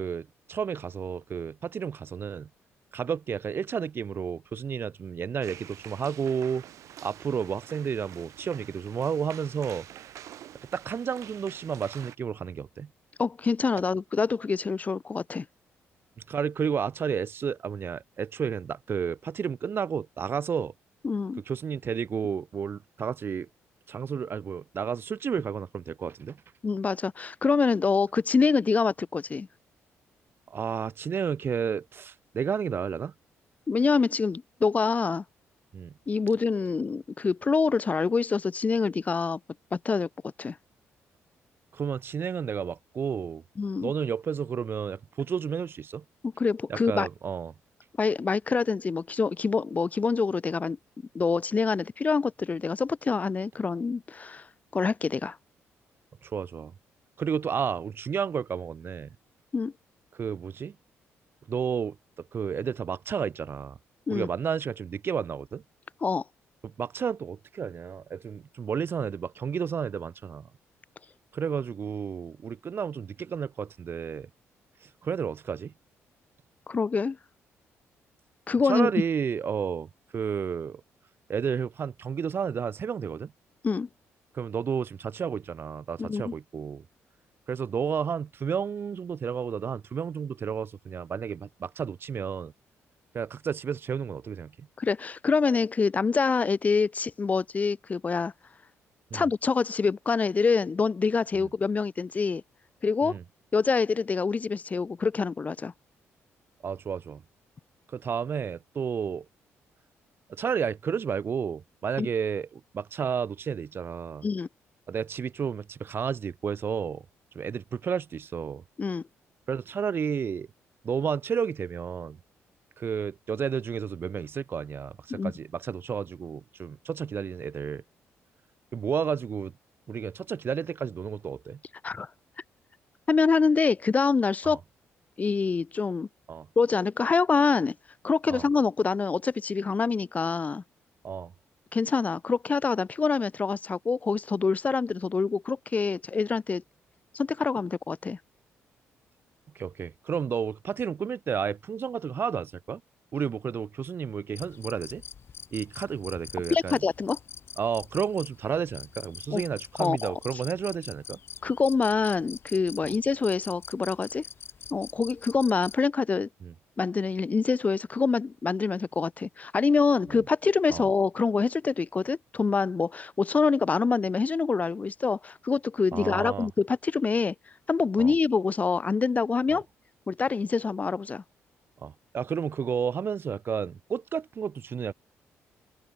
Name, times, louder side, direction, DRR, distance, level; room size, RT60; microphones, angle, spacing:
voice 1, 0.0-2.5 2.9-6.6 7.0-9.9 10.7-12.9 16.3-20.7 21.5-23.5 23.9-26.4 30.5-33.1 35.7-35.9 41.7-43.4 43.8-46.0 46.7-47.5 56.2-56.7 57.2-59.1 60.1-60.7 61.5-62.0 62.3-63.8 64.1-65.6 66.6-70.5 71.3-74.3 74.8-75.7 78.6-80.8 81.3-83.3 84.3-86.8 87.5-92.5 93.1-94.7 99.1-99.3 101.3-101.5 103.0-103.2 106.6-107.2 107.9-109.3 110.3-114.2 114.9-117.0 117.3-118.6 119.5-120.5 120.8-122.2 122.8-127.8 128.7-129.5 129.9-131.6 134.4-134.6 136.3-136.5 138.3-138.4 141.0-141.3 149.5-152.8 153.1-155.0 155.5-156.8 157.6-161.2 162.8-162.9 166.4-166.5 170.1-170.2 170.7-170.9 175.9-176.5 178.0-178.1 179.5-179.6 181.8-184.9, right 7 dB, 45° right, 1.3 m, -31 dB
sound 1, 5.4-12.2, right 12 dB, 75° right, 7.9 m, -47 dB
voice 2, 13.2-15.4 21.0-21.4 26.6-29.5 33.7-35.2 36.1-39.4 39.7-40.1 40.4-40.6 43.6-43.9 46.2-47.1 48.0-50.8 51.1-54.4 54.7-55.4 59.5-59.7 64.1-64.3 66.0-66.2 76.7-77.2 78.5-78.9 83.6-83.9 86.0-86.3 94.8-98.3 99.1-102.4 102.8-103.2 103.5-105.7 112.0-112.1 114.2-114.5 118.8-119.0 125.1-125.3 131.8-132.1 133.1-134.6 135.2-136.1 136.6-137.7 138.0-140.6 141.7-146.6 147.1-148.2 156.5-157.2 159.3-159.4 159.8-160.1 161.4-164.2 164.7-166.3 166.8-177.3 177.7-179.6 180.1-181.2, left 5 dB, 30° left, 0.7 m, -26 dB
sound 2, 154.4-165.8, left 7 dB, 45° left, 2.5 m, -45 dB
open air
cardioid pair, 105°, 5 cm